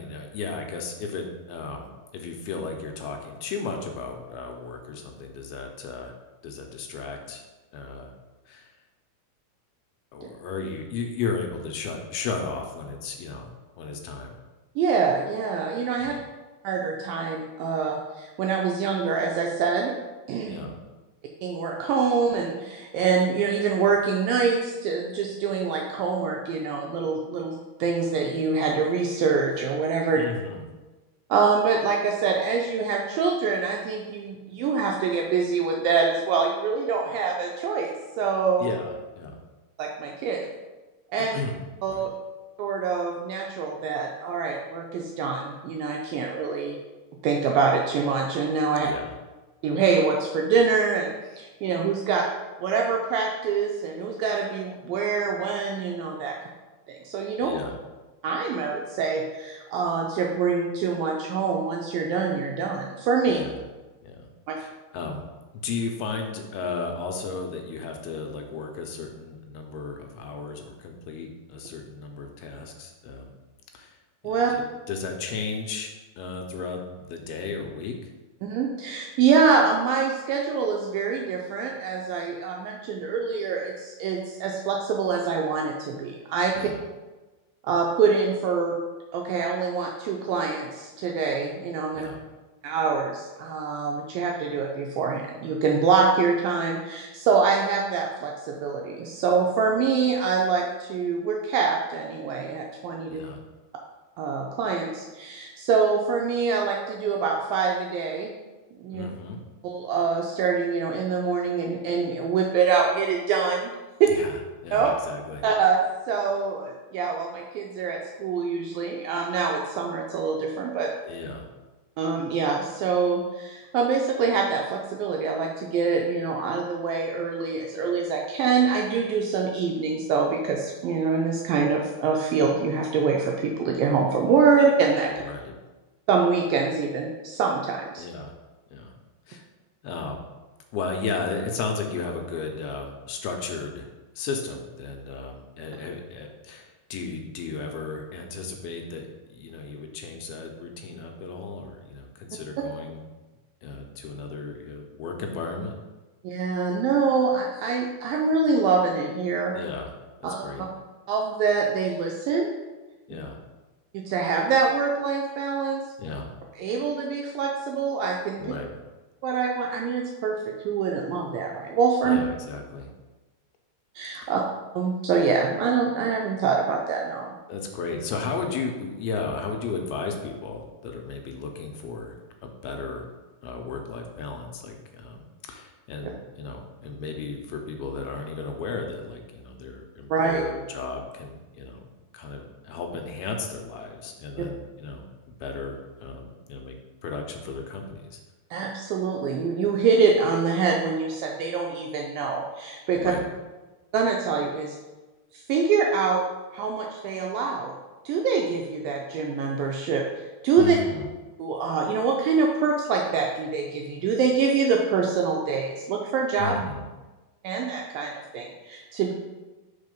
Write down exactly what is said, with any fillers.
You know, yeah, I guess if it, um, if you feel like you're talking too much about uh, work or something, does that uh, does that distract, uh, or, or are you, you you're able to shut shut off when it's you know when it's time? Yeah, yeah. You know, I had a harder time uh when I was younger, as I said, Yeah, taking work home and and you know, even working nights to just doing like homework, you know, little little things that you had to research or whatever. hmm Um, but like I said, as you have children, I think you you have to get busy with that as well. You really don't have a choice. So, yeah, yeah, like my kids. And so right, sort of natural that, all right, work is done. You know, I can't really think about it too much. And now I have yeah, to do, hey, what's for dinner? And, you know, who's got whatever practice and who's got to be where, when, you know, that kind of thing. So you don't yeah, have time, I would say, uh, to bring too much home. Once you're done, you're done. For me. yeah, yeah. My, Um, do you find uh, also that you have to like work a certain number of hours or complete a certain number of tasks? Um, you know, well, do, does that change uh, throughout the day or week? mhm. Yeah, my schedule is very different. As I uh, mentioned earlier, it's it's as flexible as I want it to be. I can Yeah, uh, put in for, okay, I only want two clients today. You know, I'm going to yeah, hours, um, but you have to do it beforehand. You can block your time, so I have that flexibility. So for me, I like to. We're capped anyway at twenty to yeah, uh, clients. So for me, I like to do about five a day. You hmm know, uh, starting, you know, in the morning and and whip it out, get it done. yeah, yeah, Yep. exactly. Uh, so yeah, while my kids are at school usually. Um, now it's summer, it's a little different, but Yeah, um, yeah. So I basically have that flexibility. I like to get it, you know, out of the way early, as early as I can. I do do some evenings though, because you know, in this kind of, of field, you have to wait for people to get home from work and that right. some weekends even sometimes. Yeah, yeah. Um, well, yeah, it it sounds like you have a good um, structured system. And, um, and, and, and do you do you ever anticipate that you know you would change that routine up at all, or you know consider going uh, to another uh, work environment? Yeah, no, I, I I'm really loving it here. Yeah, that's Uh, great. Love that they listen. Yeah, You to have that work life balance, yeah, able to be flexible. I can pick right. what I want. I mean, it's perfect. Who wouldn't love that, right? Well, for me, Yeah, exactly. um, so yeah, I don't. I haven't thought about that. No. That's great. So how would you, yeah, how would you advise people that are maybe looking for a better uh, work-life balance? Like, um, and you know, and maybe for people that aren't even aware that, like, you know, their Right. employer or job can, you know, kind of help enhance their lives, and then, you know, better, um, you know, make production for their companies. Absolutely. You you hit it on the head when you said they don't even know. Because Right. I'm gonna tell you is figure out how much they allow. Do they give you that gym membership? Do they hmm uh, you know, what kind of perks like that do they give you? Do they give you the personal days? Look for job hmm and that kind of thing to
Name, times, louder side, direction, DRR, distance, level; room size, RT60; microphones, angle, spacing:
voice 1, 0.0-6.1 6.4-7.4 7.7-8.1 8.5-8.7 10.1-13.5 13.8-14.3 16.0-16.2 20.5-20.8 30.2-30.7 38.6-39.4 41.2-41.6 41.9-42.1 48.8-49.2 57.4-57.8 63.3-63.6 64.0-64.3 64.6-65.2 65.6-73.3 73.7-74.0 74.2-75.9 76.2-78.1 86.5-86.8 91.9-92.2 103.1-103.4 108.9-109.4 114.1-115.4 121.1-121.5 135.1-135.5 138.0-138.3 138.7-138.9 139.3-139.5 139.8-140.3 140.7-143.9 144.2-149.1 149.3-153.0 153.6-155.7 159.5-159.9 160.2-160.7 163.1-163.4 166.0-166.3 168.4-168.7 172.0-172.9 174.2-174.3 177.5-182.2 182.4-183.1 183.4-191.8 192.1-198.2 203.0-203.3 210.6-211.1 216.4-216.9, left 4 dB, 80° left, 3 dB, 2.5 m, -34 dB
voice 2, 14.8-16.1 16.6-19.9 20.3-20.6 21.4-30.3 31.3-38.7 39.8-40.5 41.1-41.4 41.8-42.1 42.6-46.8 47.2-48.9 49.6-52.2 52.6-56.4 56.9-57.5 58.2-63.4 64.5-64.6 74.2-74.5 78.4-86.7 87.6-88.8 89.1-92.1 92.6-103.2 104.2-108.3 108.8-109.1 109.6-113.7 114.0-114.1 114.7-114.9 115.4-120.9 122.0-135.2 136.1-138.0 156.2-159.5 160.2-160.4 161.1-162.6 163.1-163.2 163.9-165.8 166.6-168.4 169.2-172.2 174.0-174.4 174.8-177.3 190.1-190.4 198.5-203.1 203.9-204.8 205.3-206.2 206.5-207.7 208.1-210.0 210.4-210.8 211.4-216.5 217.4-219.1, right 5 dB, 85° right, 1 dB, 2.0 m, -25 dB
5.4 x 4.1 x 5.1 m, 1.2 s
omnidirectional pair, 4.5 m